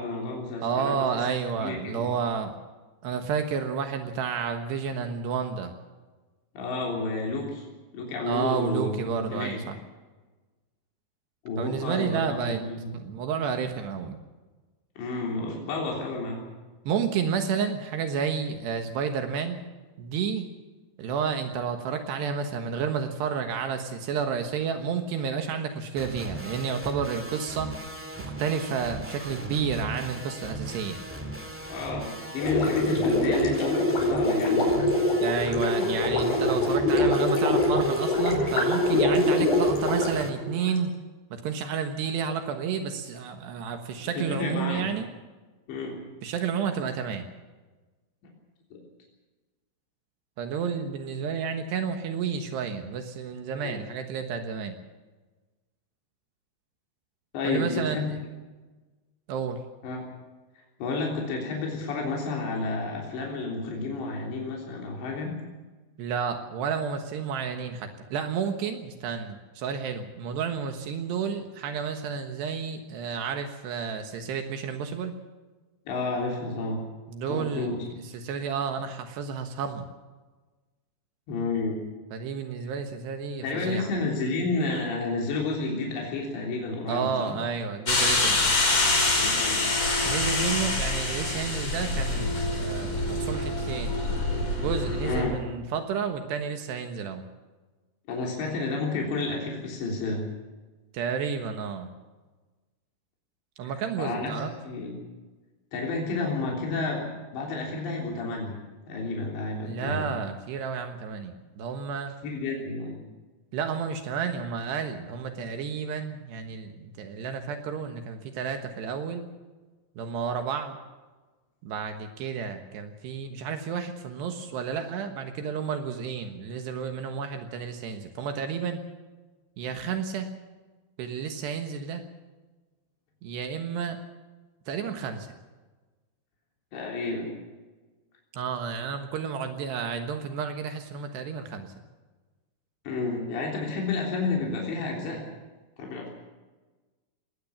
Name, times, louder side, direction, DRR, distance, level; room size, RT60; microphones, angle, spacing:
voice 1, 0.0-2.1 6.6-7.6 7.9-9.6 11.5-13.0 15.0-16.4 31.7-34.9 44.1-44.9 45.7-46.0 48.7-48.8 53.6-53.8 57.3-58.1 59.8-60.0 60.8-65.3 75.9-76.9 77.3-77.8 81.3-81.8 83.4-87.4 89.2-89.7 95.0-95.4 98.1-100.3 103.6-104.9 105.7-107.1 107.3-108.6 108.9-110.1 112.2-113.1 136.7-137.3 142.9-145.2 145.8-146.1, left 3 dB, 75° left, -1 dB, 5.7 m, -31 dB
voice 2, 0.6-2.6 3.0-5.7 8.3-9.8 11.6-12.6 12.9-14.2 16.8-19.6 20.0-20.5 21.0-27.7 28.2-31.0 35.2-40.9 41.3-45.1 46.2-47.3 50.4-54.8 57.4-58.2 59.3-59.6 66.0-75.1 77.1-77.7 78.1-79.9 82.1-83.9 86.9-88.5 90.0-94.0 94.6-97.2 100.9-101.9 103.6-104.6 109.6-112.1 113.5-119.3 120.0-120.8 121.6-128.8 129.6-130.3 131.0-132.0 133.2-134.0 134.7-135.3 138.3-141.7, right 6 dB, 75° right, 6 dB, 3.4 m, -31 dB
sound 1, 26.0-40.3, right 2 dB, 15° right, 0.4 m, -38 dB
Gurgling, 32.4-40.8, left 2 dB, 55° left, 6.7 m, -24 dB
sound 2, 87.9-95.2, left 2 dB, 35° left, 5.4 m, -26 dB
20.5 x 18.0 x 7.1 m, 1.2 s
omnidirectional pair, 5.1 m